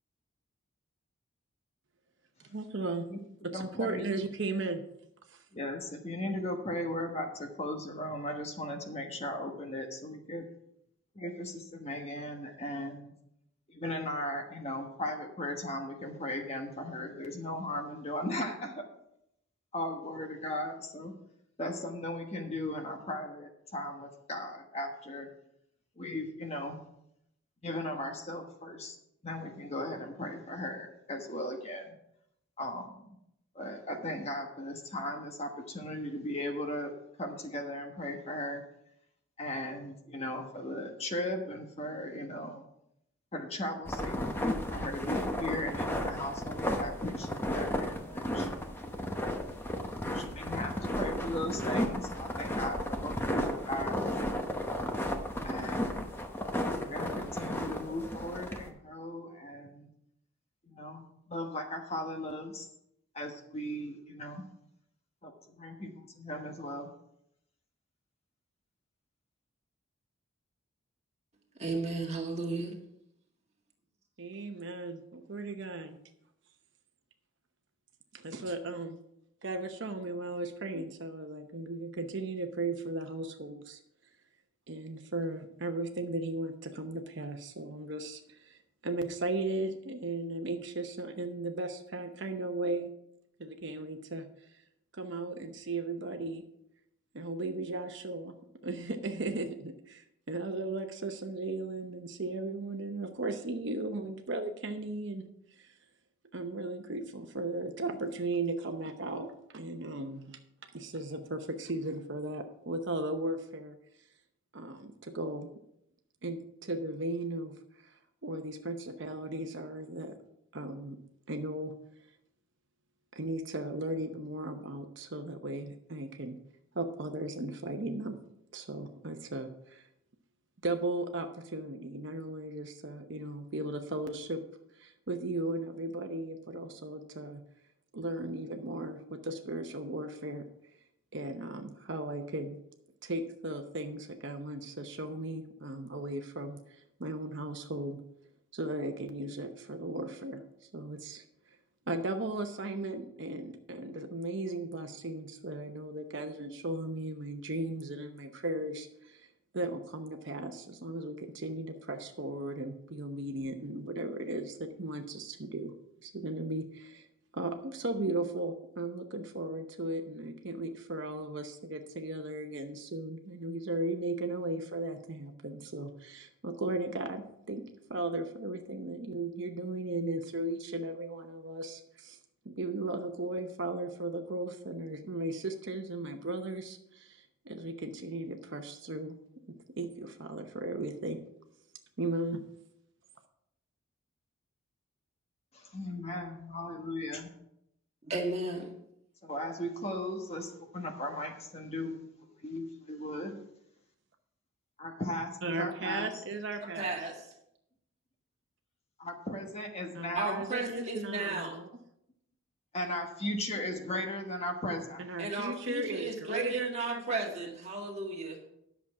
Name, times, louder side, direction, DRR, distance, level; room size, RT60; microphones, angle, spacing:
voice 1, 2.5-3.1 3.4-4.8 5.3-5.4 74.2-76.0 78.1-79.0 79.4-83.8 84.7-92.9 93.4-94.5 94.9-96.4 97.1-98.3 98.6-105.2 105.6-105.7 106.3-110.4 110.7-113.7 114.5-115.5 116.2-117.5 117.8-120.1 120.5-121.0 121.3-121.7 123.1-126.4 126.7-128.2 128.5-129.9 130.6-134.4 134.7-137.4 137.9-140.4 141.1-142.5 143.0-148.0 148.5-151.2 151.9-165.7 166.0-167.1 167.3-177.6 177.9-182.2 182.4-189.1 189.8-191.2 192.0-192.4 205.4-206.9 209.9-211.7 215.0-217.5, right 2 dB, 55° right, 5 dB, 0.8 m, -36 dB
voice 2, 3.5-4.1 5.5-10.4 11.1-13.1 13.7-18.8 19.7-21.1 21.6-25.3 26.0-26.8 27.6-29.0 29.2-31.9 32.6-33.2 33.5-36.9 37.2-38.6 39.4-42.6 43.3-48.5 50.0-54.4 55.4-56.0 56.8-59.9 60.6-62.7 63.1-64.4 65.2-66.9 195.5-197.3 199.2-202.0 202.4-203.4 204.8-206.1 209.0-210.4 212.7-215.0, left 1 dB, 30° left, 3 dB, 1.2 m, -37 dB
sound 1, 43.9-58.7, left 1 dB, 10° left, 0.9 m, -34 dB
voice 3, 71.6-72.8 198.0-198.7 206.8-207.1 210.2-211.6 215.2-218.4, right 3 dB, 30° right, 0 dB, 1.8 m, -34 dB
11.0 x 7.1 x 4.8 m, 0.77 s
head